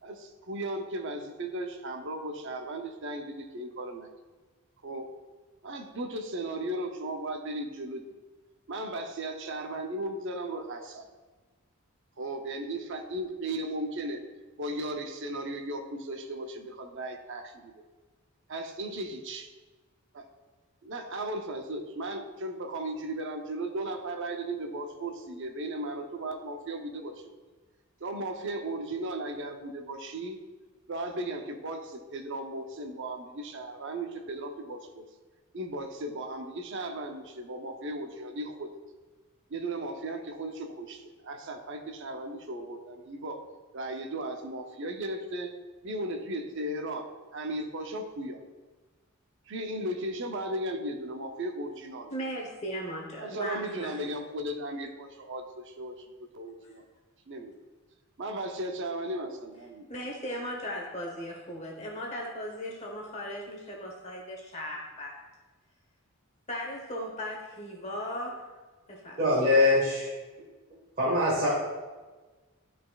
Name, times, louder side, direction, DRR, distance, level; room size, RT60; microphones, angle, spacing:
voice 1, 0.0-4.1 4.8-5.1 5.6-8.0 8.7-11.1 12.2-14.2 14.6-17.8 18.5-19.5 20.1-20.2 20.8-27.3 28.0-30.4 30.9-35.0 35.5-38.7 39.5-43.4 43.7-45.5 45.8-48.4 49.5-52.1 53.2-56.8 57.3-57.5 58.2-59.9, right 1 dB, 55° right, 4 dB, 0.6 m, -36 dB
voice 2, 52.1-53.9 56.6-56.8 59.9-65.2 66.5-68.5 68.9-69.2, equal, 30° left, -1 dB, 0.9 m, -37 dB
voice 3, 69.2-70.1 71.0-71.5, left 2 dB, 40° right, -8 dB, 1.4 m, -23 dB
11.0 x 4.1 x 2.4 m, 1.3 s
head